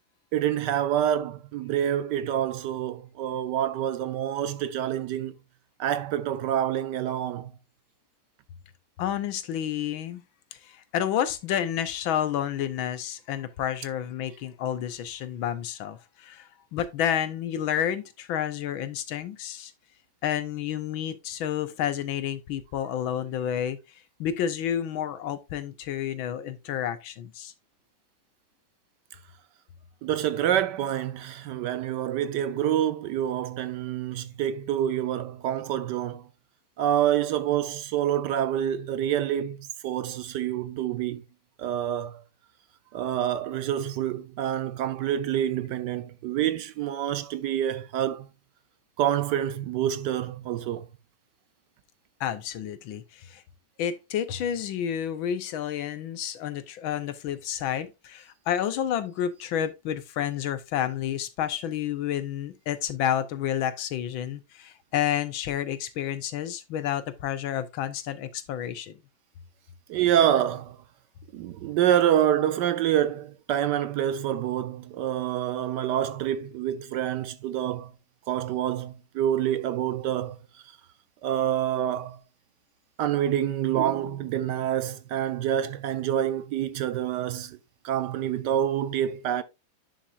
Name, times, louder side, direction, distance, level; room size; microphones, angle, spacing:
voice 1, 0.3-5.3 5.8-7.5 30.0-36.2 36.8-41.2 41.6-42.2 42.9-48.3 49.0-50.9 69.9-70.8 71.3-77.9 78.3-80.4 81.2-82.2 83.0-87.6 87.8-89.4, right 11 dB, 70° right, 1.1 m, -27 dB
voice 2, 9.0-10.2 10.6-19.7 20.2-23.8 24.2-27.5 52.2-53.4 53.8-69.0, left 10 dB, 90° left, 1.7 m, -30 dB
10.5 x 5.9 x 2.5 m
omnidirectional pair, 2.1 m